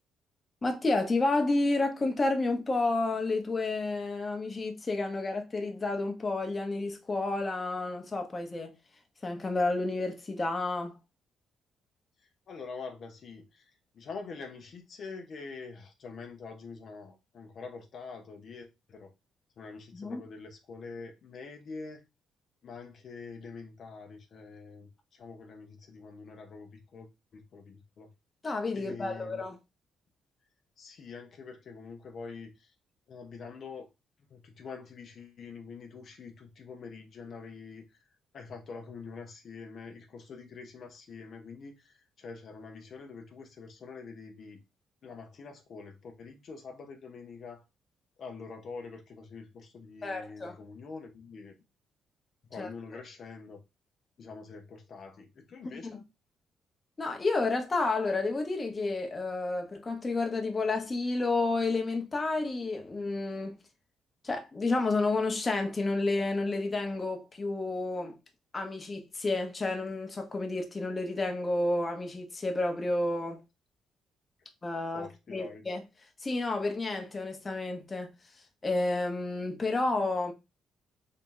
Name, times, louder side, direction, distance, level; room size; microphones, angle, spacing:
voice 1, 0.6-8.8 9.2-11.0 19.9-20.2 28.4-29.6 50.0-50.6 52.6-52.7 55.8-56.0 57.0-63.6 64.2-68.2 68.5-73.4 74.6-75.8 76.2-78.1 78.6-80.3, left 2 dB, 30° left, 1.0 m, -30 dB
voice 2, 12.5-19.1 19.6-22.0 22.6-28.1 28.7-29.4 30.8-32.7 33.1-33.9 34.3-38.0 38.3-44.6 45.0-47.6 48.2-51.5 52.5-53.6 54.2-56.0 74.9-75.6, left 4 dB, 55° left, 0.8 m, -45 dB
3.8 x 2.8 x 3.8 m
cardioid pair, 90°, 0 cm